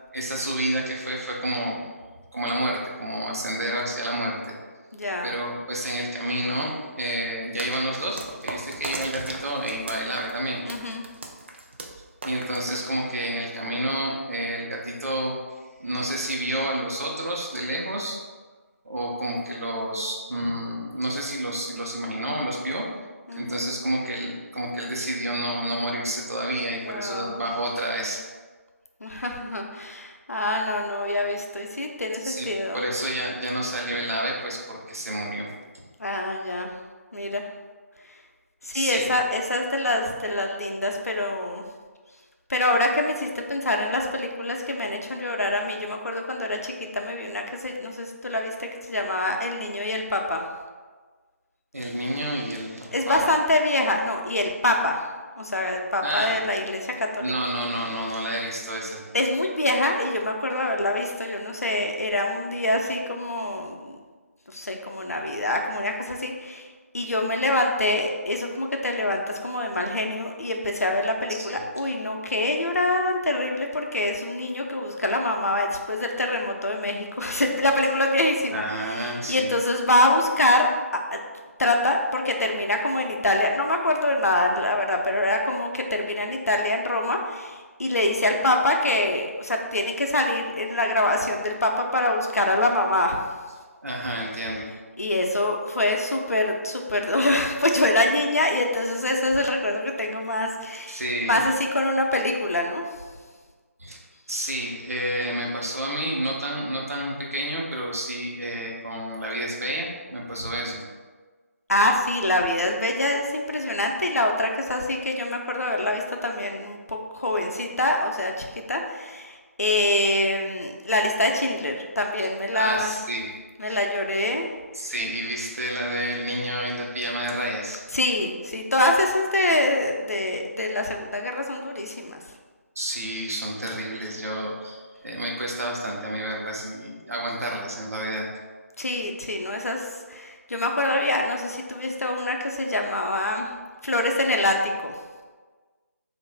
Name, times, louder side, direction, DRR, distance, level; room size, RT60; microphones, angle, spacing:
voice 1, 0.1-1.8 2.3-4.5 5.2-10.6 12.2-15.3 15.8-18.2 18.8-22.9 23.3-28.2 32.2-35.5 38.7-39.1 51.7-53.3 56.0-56.4 57.2-59.0 71.5-71.6 78.5-79.5 93.8-94.7 100.9-101.4 103.8-104.0 104.3-110.8 122.5-123.3 123.7-123.8 124.8-128.0 132.8-138.3, right 1 dB, 70° right, -2 dB, 0.9 m, -29 dB
voice 2, 4.9-5.3 10.6-11.0 23.3-23.6 26.8-27.5 29.0-32.8 36.0-36.7 37.1-37.5 38.6-41.6 42.5-50.4 52.9-55.0 55.4-57.3 59.1-64.0 64.5-66.7 66.9-80.7 81.1-81.2 81.6-93.2 95.0-102.8 111.7-123.0 123.6-124.5 127.9-132.2 138.8-143.5 143.8-144.9, left 1 dB, 70° left, 3 dB, 0.6 m, -25 dB
sound 1, 7.6-13.4, right 2 dB, 45° right, 0.4 m, -38 dB
6.0 x 2.6 x 2.2 m, 1.4 s
figure-of-eight pair, 155°, 8 cm